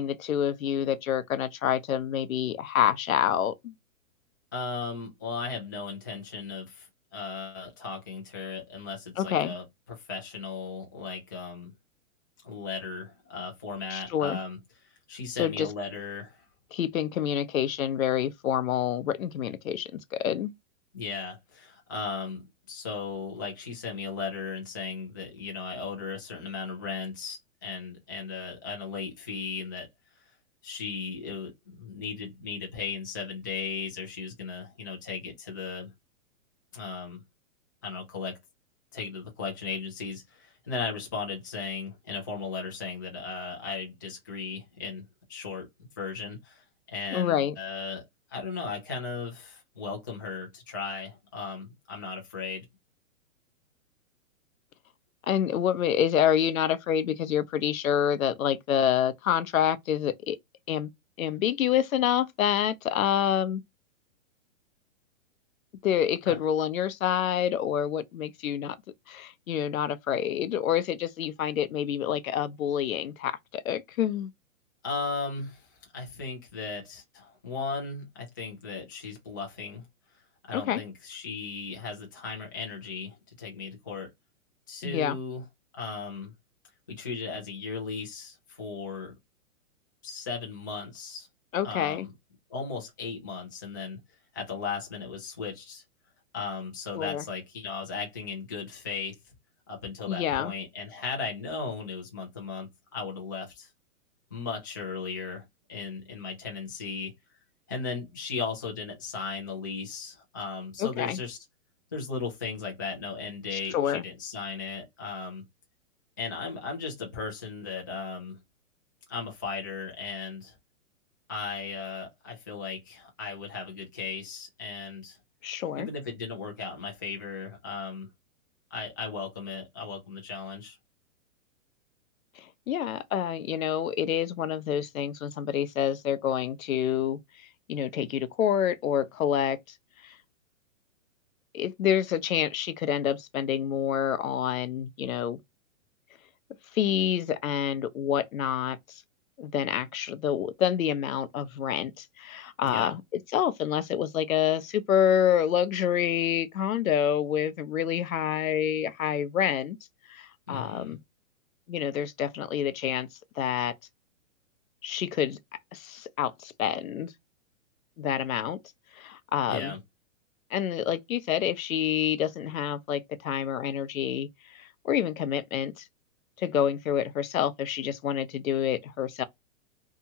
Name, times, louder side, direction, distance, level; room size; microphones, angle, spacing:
voice 1, 0.0-3.7 9.2-9.5 13.9-14.4 15.4-15.7 16.7-20.5 47.1-47.5 55.3-60.4 60.7-60.9 61.2-63.6 65.8-68.8 69.1-74.3 80.5-80.8 84.8-85.2 91.5-92.1 96.9-97.2 100.1-100.5 110.8-111.2 113.5-114.0 125.4-125.9 132.4-137.2 137.7-139.6 140.0-140.1 141.5-145.4 146.7-149.0 149.4-153.0 153.3-159.8 160.1-161.0 161.7-163.1 163.4-163.7 164.8-165.4 165.7-167.1 168.0-168.6 169.0-169.7 170.5-174.3 174.5-175.9 176.4-179.2, left 10 dB, 85° left, 0.6 m, -27 dB
voice 2, 4.5-11.7 12.4-16.5 20.9-29.9 30.6-35.9 36.7-37.2 37.8-38.4 38.9-45.0 45.3-45.7 46.0-46.6 46.9-48.0 48.3-52.7 66.3-66.4 74.8-75.7 75.9-79.8 80.5-84.1 84.7-85.4 85.7-86.3 86.9-89.1 90.0-91.3 91.6-92.1 92.5-95.8 96.3-99.2 99.7-103.7 104.3-107.1 107.7-111.4 111.9-115.4 116.2-118.4 119.1-120.5 121.3-125.2 125.8-128.1 128.7-130.8 152.6-152.9 160.5-161.0 169.5-169.8, left 5 dB, 15° left, 0.3 m, -36 dB
2.8 x 2.2 x 2.7 m
hypercardioid pair, 155°, 40 cm